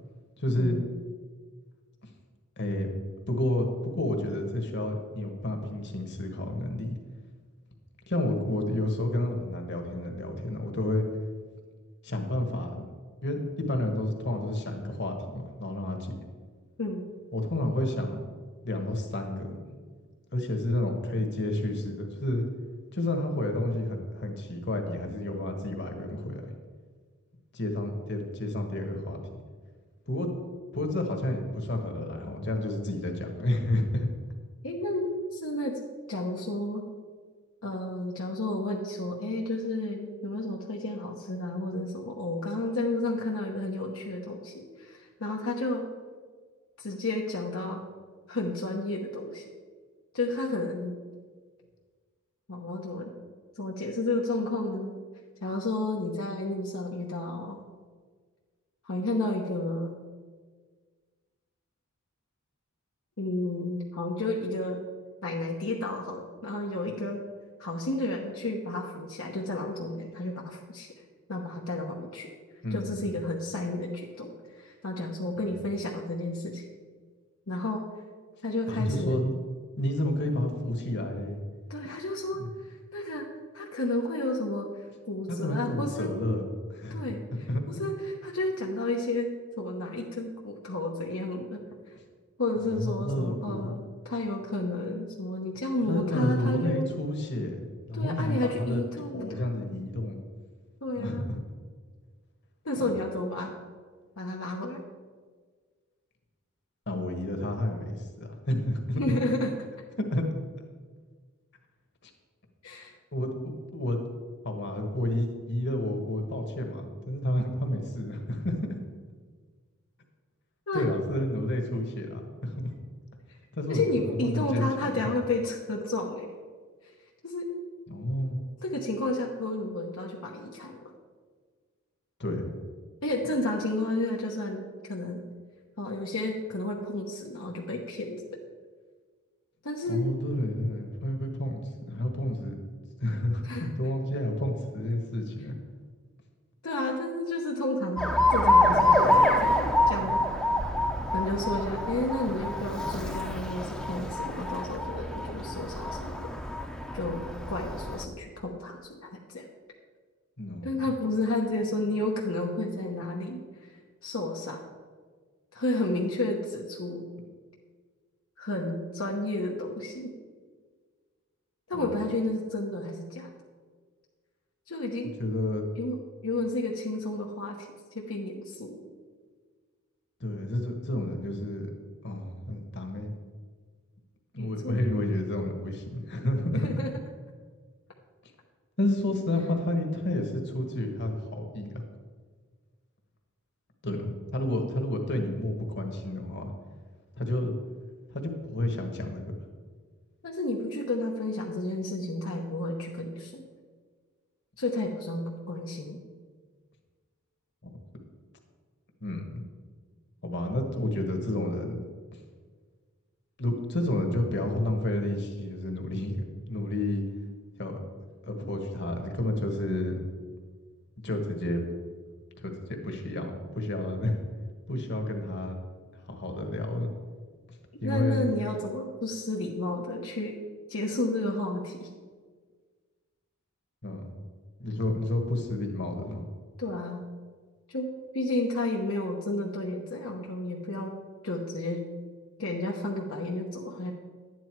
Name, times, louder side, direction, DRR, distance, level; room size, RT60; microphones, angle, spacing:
voice 1, 0.4-0.8 2.6-2.9 3.3-7.0 8.1-11.0 12.0-12.8 13.2-16.1 17.3-18.2 18.6-19.8 20.3-22.4 22.9-26.5 27.5-29.2 30.1-30.3 30.7-34.1 72.6-73.1 75.4-75.5 78.7-79.3 79.8-81.4 82.3-82.5 85.3-87.8 92.6-93.8 95.9-98.8 99.1-100.2 101.0-101.4 102.8-102.9 106.9-109.2 110.1-110.2 112.0-112.1 113.1-113.3 113.7-114.0 114.4-118.6 120.7-122.7 123.5-125.1 127.9-128.5 132.2-132.5 139.9-142.5 143.0-145.5 160.4-160.8 171.7-172.0 175.2-175.6 180.2-181.7 182.0-183.1 184.3-186.7 188.8-191.7 193.8-196.5 197.2-197.5 198.1-199.3 209.0-209.4 210.2-211.8 213.4-217.0 217.6-217.8 218.2-220.0 221.0-221.6 222.4-224.2 224.7-225.6 226.1-226.9 227.8-228.3 233.8-234.1 234.6-236.2, left 1 dB, 55° left, 4 dB, 1.6 m, -30 dB
voice 2, 34.6-35.8 36.1-36.9 37.6-45.9 46.8-47.8 48.3-49.4 50.1-51.0 52.5-53.1 53.6-54.9 55.4-57.6 58.8-60.0 63.2-64.8 65.2-67.2 67.6-70.9 71.3-72.3 72.7-76.7 77.5-77.9 78.4-79.2 81.7-83.3 83.5-84.7 85.1-86.1 86.9-87.2 87.7-89.3 89.6-91.6 92.4-93.8 94.0-96.9 97.9-99.6 100.8-101.3 102.6-103.6 104.2-104.8 108.9-109.5 112.6-112.9 120.7-120.9 123.7-126.3 126.8-126.9 127.2-127.5 128.6-130.8 133.0-135.2 135.8-138.2 139.6-140.0 143.4-143.7 146.6-150.2 151.1-156.3 156.9-159.5 160.6-163.4 163.7-164.6 165.5-167.1 168.4-170.1 171.7-173.3 174.7-175.2 175.8-176.0 176.2-177.7 177.9-178.9 184.4-184.9 186.5-186.9 200.2-203.4 204.6-206.0 227.8-230.4 230.7-231.9 236.6-237.1 237.7-237.9 238.1-240.9 241.2-241.9 242.4-243.9, left 2 dB, 70° left, -2 dB, 1.0 m, -32 dB
Alarm, 148.0-158.1, left 1 dB, 5° left, 0.7 m, -26 dB
11.5 x 9.4 x 4.6 m, 1.5 s
head